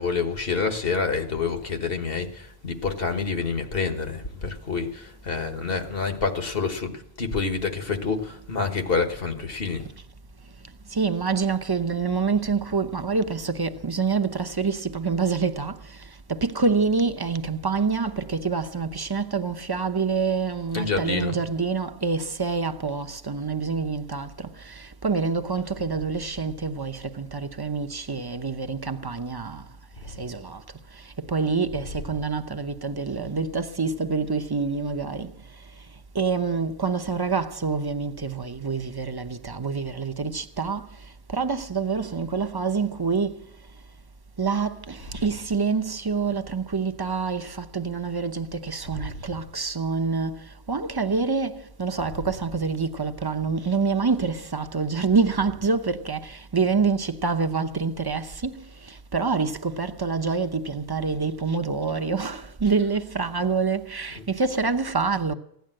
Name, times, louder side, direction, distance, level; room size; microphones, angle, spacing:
voice 1, 0.0-9.8 20.7-21.4 31.9-32.0 64.1-64.2, left 4 dB, 65° left, 1.7 m, -27 dB
voice 2, 10.9-15.8 16.3-29.6 30.2-30.6 31.2-35.3 36.1-40.9 41.3-43.4 44.4-50.4 50.7-65.3, right 4 dB, 25° right, 0.7 m, -26 dB
16.0 x 10.5 x 7.6 m
omnidirectional pair, 1.0 m